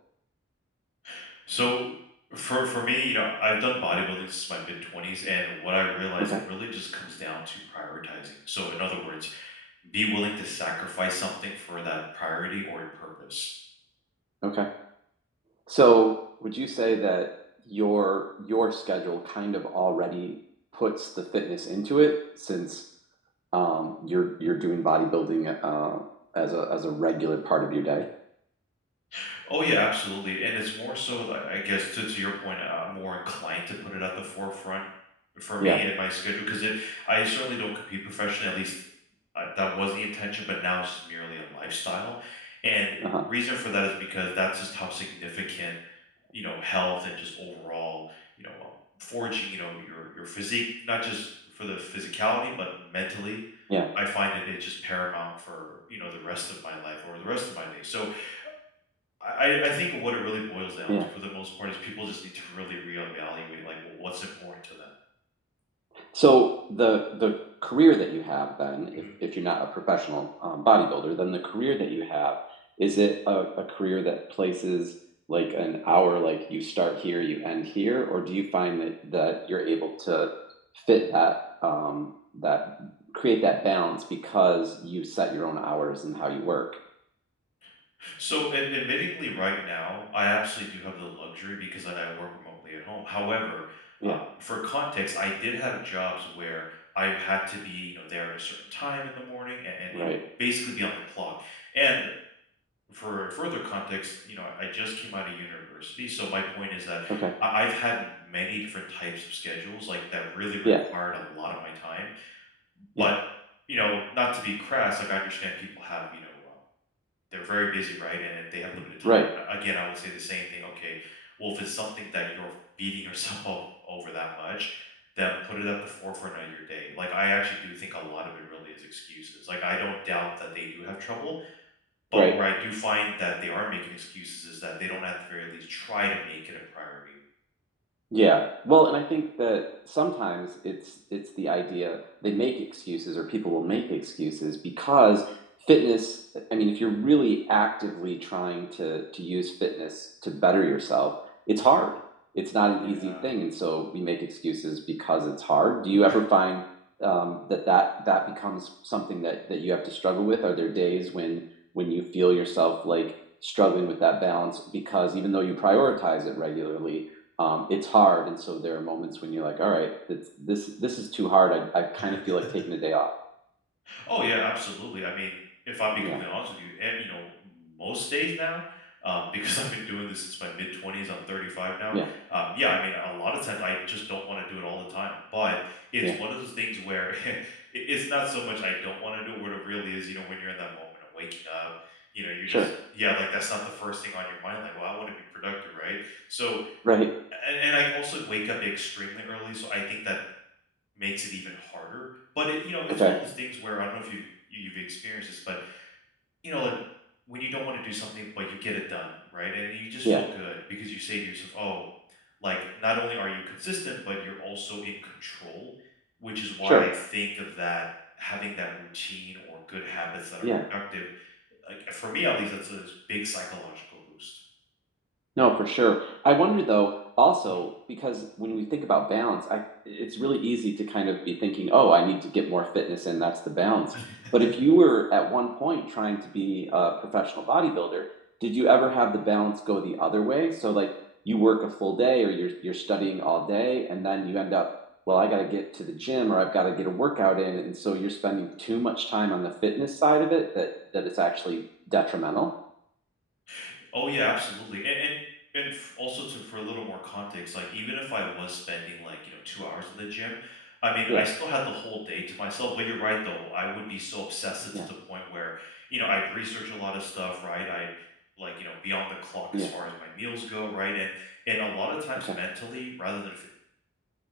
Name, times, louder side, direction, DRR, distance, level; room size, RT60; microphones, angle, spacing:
voice 1, 1.0-2.0 2.3-13.5 29.1-34.9 35.4-38.7 39.3-43.0 43.2-46.0 46.3-48.7 49.0-53.4 53.9-58.4 59.2-64.9 69.0-69.1 87.6-87.7 88.0-102.1 102.9-112.4 112.8-113.1 113.7-116.6 117.3-123.6 123.8-124.9 125.2-131.6 132.1-137.2 152.8-153.3 172.0-172.2 173.9-175.4 175.7-195.1 195.4-196.8 197.4-200.2 201.0-202.1 202.4-204.2 204.5-205.9 206.4-206.8 207.3-211.8 212.4-215.7 216.2-217.8 218.2-221.3 221.6-224.3 233.9-234.3 253.5-255.2 255.5-268.1 268.4-273.5, left 2 dB, 35° left, -2 dB, 1.9 m, -32 dB
voice 2, 15.7-16.1 16.4-17.3 17.7-20.3 20.7-22.1 22.4-22.8 23.5-26.0 26.3-28.1 35.6-35.8 43.0-43.2 53.7-53.9 60.9-61.1 66.0-67.3 67.6-69.0 69.3-72.4 72.8-74.9 75.3-80.3 80.9-81.4 81.6-82.1 82.3-82.9 83.1-84.0 84.2-86.7 94.0-94.2 99.9-100.2 107.1-107.3 110.6-110.8 113.0-113.1 119.0-119.3 132.1-132.3 138.1-140.8 141.1-145.2 145.7-151.1 151.5-151.9 152.3-156.6 157.0-161.4 161.7-163.1 163.4-167.0 167.4-173.1 176.0-176.2 181.9-182.1 186.0-186.1 192.5-192.7 196.9-197.1 203.0-203.1 210.0-210.2 216.6-216.8 220.4-220.6 225.4-226.9 227.2-227.7 228.0-233.9 234.3-238.0 238.4-240.9 241.3-244.7 245.1-251.6 251.9-252.5 261.1-261.2 264.7-264.9 269.5-269.7, right 3 dB, 30° right, 5 dB, 0.4 m, -25 dB
7.1 x 3.5 x 4.7 m, 0.68 s
head